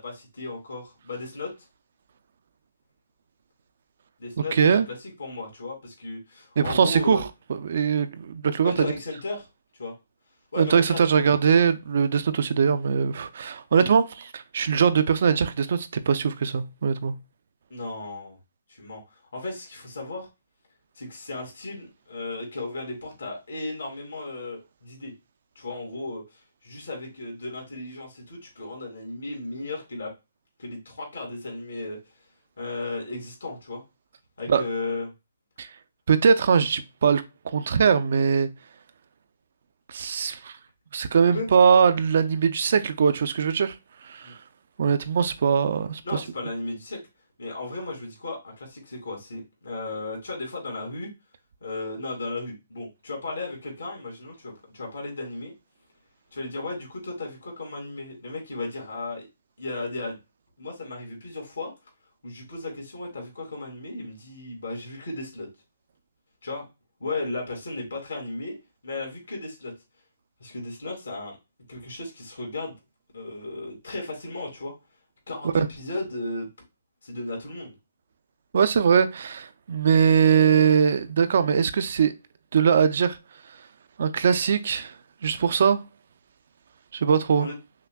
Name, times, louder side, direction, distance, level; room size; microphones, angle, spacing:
voice 1, 0.0-1.5 4.2-7.2 8.6-9.4 9.8-9.9 10.5-11.3 13.8-13.9 17.7-18.4 18.8-19.0 19.3-20.3 21.0-25.1 25.6-26.2 26.6-30.1 30.6-32.0 32.6-33.8 34.4-35.1 41.2-41.6 44.2-44.3 46.0-47.0 47.4-51.1 51.6-55.5 56.3-59.3 59.6-60.2 60.6-61.7 62.2-65.5 66.4-66.7 67.0-68.5 68.8-69.7 70.4-71.4 71.7-72.7 73.1-74.7 75.3-76.5 77.0-77.7 87.4-87.5, left 2 dB, 85° left, 2.5 m, -35 dB
voice 2, 4.5-4.9 6.6-7.2 7.6-8.9 10.5-14.0 14.3-17.1 34.5-34.6 35.6-35.7 36.1-38.5 39.9-40.6 40.9-43.8 44.0-44.4 44.8-46.2 75.5-75.7 78.5-82.1 82.5-83.2 84.0-84.9 85.2-85.8 86.9-87.5, right 6 dB, 60° right, 0.5 m, -21 dB
5.8 x 2.6 x 2.2 m
hypercardioid pair, 160°, 0 cm